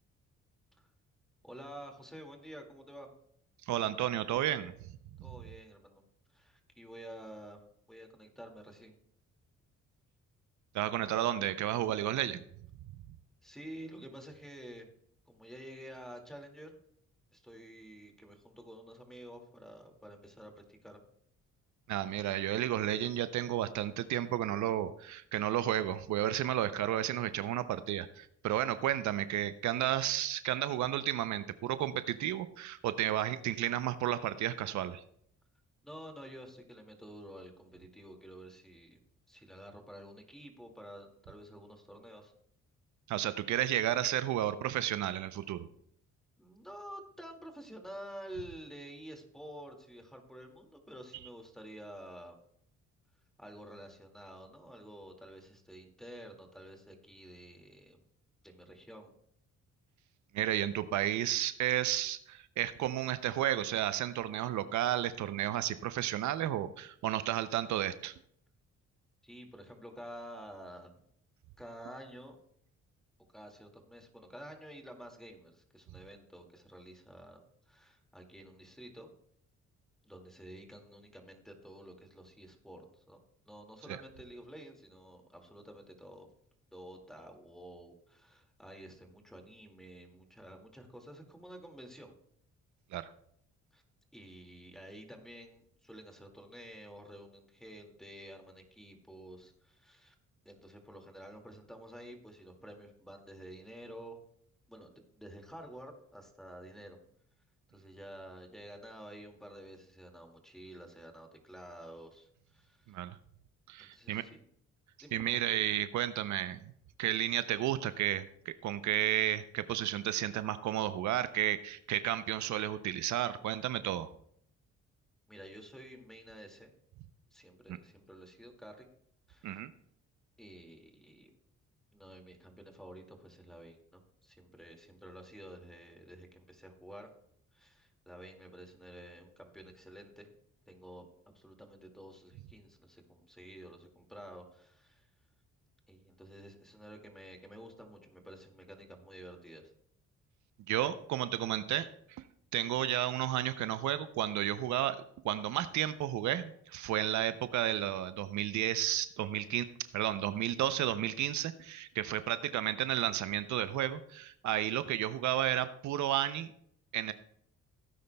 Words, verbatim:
Hola José, buen día, ¿cómo te va? Hola Antonio, ¿todo bien? Todo bien, hermano. Aquí voy a voy a conectarme recién. ¿Te vas a conectar a dónde? ¿Qué vas a jugar League of Legends? Sí, lo que pasa es que como ya llegué a Challenger, estoy que me junto con unos amigos para, para empezar a practicar. Nada, mira, yo de League of Legends ya tengo bastante tiempo que no lo, que no lo juego. Voy a ver si me lo descargo, a ver si nos echamos una partida. Pero bueno, cuéntame, ¿qué, qué andas, qué andas jugando últimamente? ¿Puro competitivo o te vas, te inclinas más por las partidas casuales? No, no, yo estoy que le meto duro al competitivo, quiero ver si, si la agarro para algún equipo, para tal vez algunos torneos. O sea, tú quieres llegar a ser jugador profesional en el futuro. No tan profesional de eSports y viajar por el mundo, pero sí me gustaría algo relacionado, ¿no? Algo tal vez este interno, tal vez de aquí de, de mi región. Mira, y en tu país es, es común este juego, o sea, ¿hacen torneos locales, torneos así profesionales o, o no estás al tanto de esto? Sí, por ejemplo, cada, cada año o cada ciertos meses, bueno, cada año hay la Más Gamers, que es un evento que se realiza aquí en un distrito, donde se dedican únicamente a todo lo que es los eSports, ¿no? No, no Sí. solamente League of Legends, sino absolutamente todo. Dota, WoW, hay este, mucho anime, mucha, muchas cosas, es como una convención. Claro. Y ahí también suelen hacer torneos, reúnen gente, arman equipos. Entonces, por lo general nos presentamos ahí, pues y los premios van desde dinero, bueno, de- desde hardware hasta dinero. Entonces ya, ya he ganado ahí un par de veces, he ganado mochilas, he ganado teclados. Vale. Y, Entonces, mi- sí, dime y hermano. mira, y cuéntame, ¿qué línea te gusta? ¿Qué, qué- con qué, qué posición te sientes más cómodo jugar? ¿Qué, qué campeón sueles utilizar? Cuéntame todo. Mira, yo soy main A D C, siempre, Mm, siempre lo he sido, carry. ujú. Y uno de mis campeones favoritos pues es la Vayne, ¿no? Siempre, siempre lo ha sido desde, desde que empecé a jugar. La Vayne me parece un, eh, un campeón excelente. Tengo absolutamente todos sus skins, los he conseguido, los he comprado. Y entonces es, es un héroe que me, que me gusta mucho, me parecen mecánicas muy divertidas. Yo, como te comenté, tengo ya unos años que no juego. Cuando yo jugaba, cuando más tiempo jugué, fue en la época de los dos mil diez, dos mil quince, perdón, dos mil doce, dos mil quince, que fue prácticamente en el lanzamiento del juego. Ahí lo que yo jugaba era puro Ani en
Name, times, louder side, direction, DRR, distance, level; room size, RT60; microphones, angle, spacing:
voice 1, 1.4-3.1 5.2-6.0 6.3-7.6 7.9-9.0 13.4-14.9 15.3-16.7 17.3-21.0 35.8-39.0 39.3-42.3 46.4-52.4 53.4-58.0 58.4-59.1 69.2-70.9 71.6-72.4 73.3-77.4 77.7-79.1 80.0-83.2 83.5-86.3 86.7-92.2 93.7-93.8 94.1-100.1 100.5-104.2 104.7-104.9 105.2-107.0 107.7-113.0 113.8-114.4 115.0-115.4 125.3-126.7 127.3-128.9 129.3-129.7 130.4-131.3 131.9-137.1 137.5-140.3 140.7-141.1 141.3-145.1 145.9-149.7, right 1 dB, ahead, 3 dB, 2.0 m, -50 dB
voice 2, 3.7-4.7 10.7-12.4 21.9-35.0 43.1-45.7 60.3-68.1 83.9-84.0 92.9-93.1 112.9-113.2 113.7-114.2 115.1-116.6 117.0-124.1 127.7-127.8 129.4-129.7 150.7-152.2 152.5-159.7 159.9-166.5 166.9-167.1, right 12 dB, 75° right, 13 dB, 0.6 m, -32 dB
16.5 x 9.4 x 2.2 m, 0.69 s
cardioid pair, 90°, 30 cm